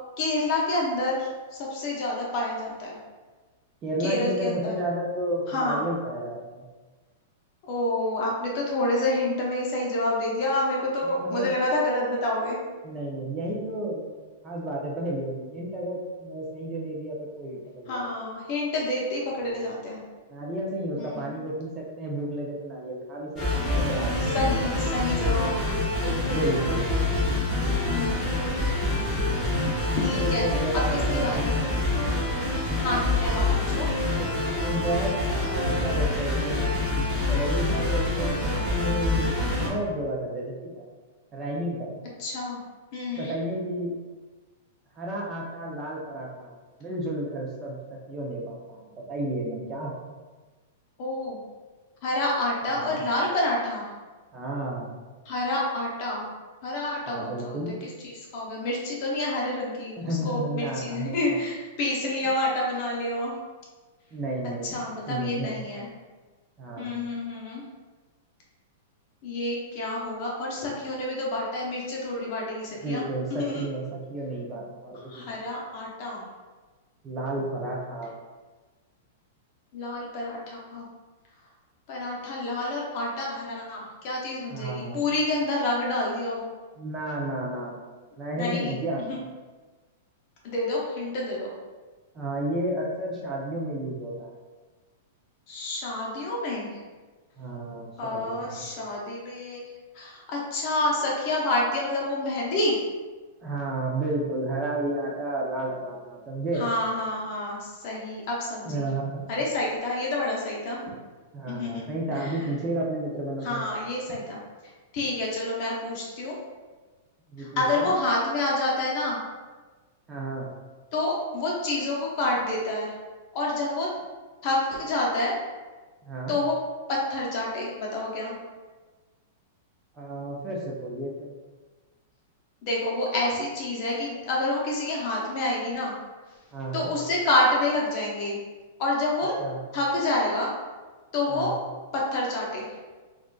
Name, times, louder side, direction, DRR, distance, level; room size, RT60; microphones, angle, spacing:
voice 1, 0.2-3.0 4.0-4.7 5.5-5.8 7.7-12.6 17.9-20.0 21.0-21.3 24.3-25.6 26.0-26.8 27.7-28.2 29.9-30.5 30.9-31.5 32.8-33.9 42.2-42.6 42.9-43.3 51.0-51.4 52.0-53.9 55.3-56.3 56.6-57.6 58.0-59.9 60.2-63.3 64.6-65.9 66.8-67.6 69.2-73.0 73.3-73.6 75.1-76.2 79.7-80.8 81.9-86.4 88.4-88.8 89.1-89.2 90.4-91.5 95.5-96.7 98.0-99.6 99.9-102.8 106.5-108.9 109.3-110.8 111.5-111.9 112.1-112.3 113.4-114.4 114.9-116.4 117.4-119.2 120.9-122.9 123.3-123.9 124.4-125.4 126.3-126.5 126.9-128.3 132.6-135.9 136.7-138.4 138.8-139.3 139.7-140.5 141.1-141.5 141.9-142.7, left 2 dB, 45° left, -3 dB, 0.8 m, -28 dB
voice 2, 3.8-6.6 11.0-11.5 12.8-18.0 19.5-19.6 20.3-24.2 24.6-24.7 26.2-27.3 30.1-31.8 34.1-40.8 41.3-42.0 43.1-43.9 44.9-46.5 46.8-47.8 48.1-50.0 52.6-53.0 54.3-54.9 57.1-57.8 60.0-61.3 64.1-64.8 65.1-65.6 66.6-67.0 72.8-75.4 77.0-78.1 84.5-85.1 86.8-87.9 88.2-89.0 92.1-94.3 97.4-98.6 103.4-106.6 108.6-109.3 111.3-113.6 117.3-117.9 120.1-120.5 126.0-126.4 129.9-131.3 136.5-136.9 139.4-139.6 141.3-141.5, right 1 dB, 20° right, -3 dB, 0.5 m, -32 dB
sound 1, 23.4-39.7, left 2 dB, 10° left, 1.0 m, -26 dB
3.6 x 2.4 x 2.2 m, 1.3 s
supercardioid pair, 150°, 0 cm